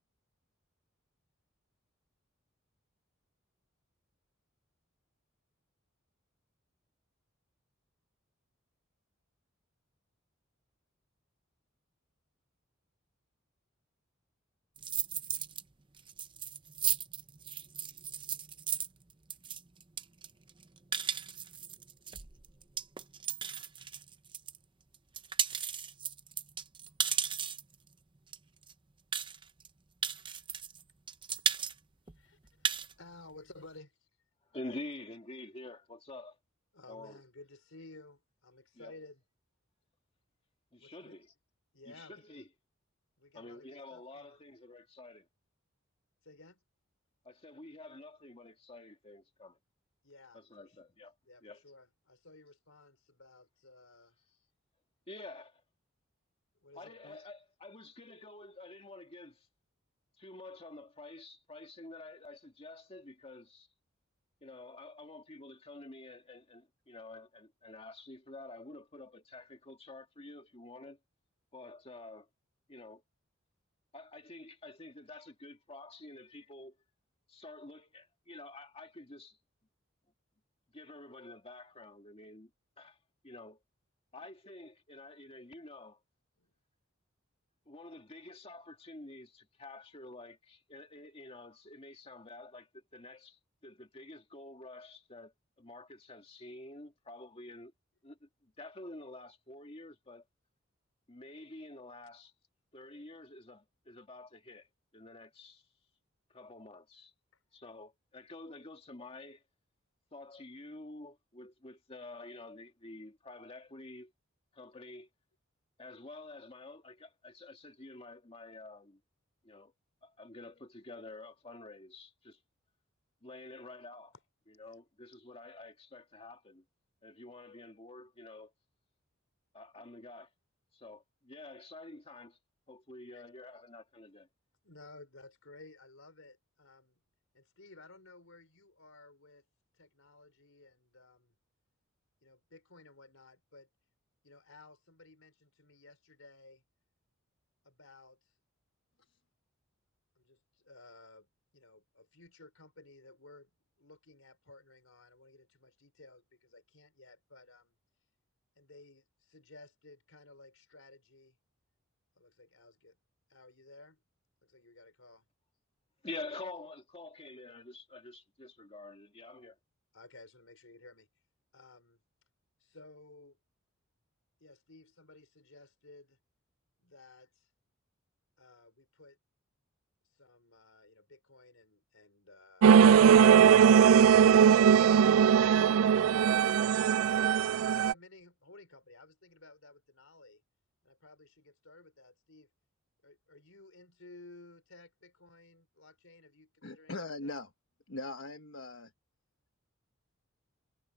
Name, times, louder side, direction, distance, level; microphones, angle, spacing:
sound 1, 14.8-15.6 16.0-24.6 24.9-27.8 28.3-28.4 28.6-28.7 29.1-29.7 30.0-30.8 31.1-31.7 32.1-32.2 32.5-32.9, right 7 dB, 25° right, 0.7 m, -35 dB
voice 1, 32.1-34.1 36.7-39.2 40.8-41.2 41.7-42.2 43.2-44.4 46.2-46.6 50.0-50.8 51.3-54.1 56.6-57.2 86.4-86.5 133.1-133.2 134.6-136.9 137.3-139.4 139.7-141.3 142.2-143.7 144.2-146.6 147.6-148.3 150.2-151.3 151.5-153.5 153.8-157.7 158.6-161.4 162.2-163.0 163.3-164.0 164.4-165.2 166.3-166.4 169.9-171.1 171.5-172.0 172.6-173.4 174.4-176.2 176.8-177.5 178.4-179.2 180.0-182.9 183.7-190.4 190.8-192.5 193.0-197.3, left 2 dB, 80° left, 4.7 m, -56 dB
voice 2, 34.5-36.4 36.9-37.2 38.8-38.9 40.7-41.3 41.9-42.5 43.3-45.3 47.2-49.6 50.3-51.1 51.4-51.6 55.1-55.6 56.8-59.5 60.2-63.7 64.4-71.0 71.5-72.3 72.7-73.0 73.9-76.8 77.3-79.4 80.7-82.5 82.8-83.0 83.2-83.6 84.1-86.0 87.7-95.3 95.6-97.7 98.0-100.2 101.1-102.3 102.7-104.7 104.9-105.7 106.3-107.1 107.5-109.4 110.1-114.1 114.5-115.1 115.8-119.0 119.4-119.7 120.0-122.4 123.2-124.1 124.5-126.6 127.0-128.5 129.5-130.3 130.7-132.4 132.7-134.3 166.0-169.6, left 2 dB, 30° left, 2.1 m, -49 dB
sound 2, 182.6-187.9, right 8 dB, 85° right, 0.3 m, -20 dB
voice 3, 196.6-197.5 197.9-198.9, left 2 dB, 65° left, 1.3 m, -40 dB
head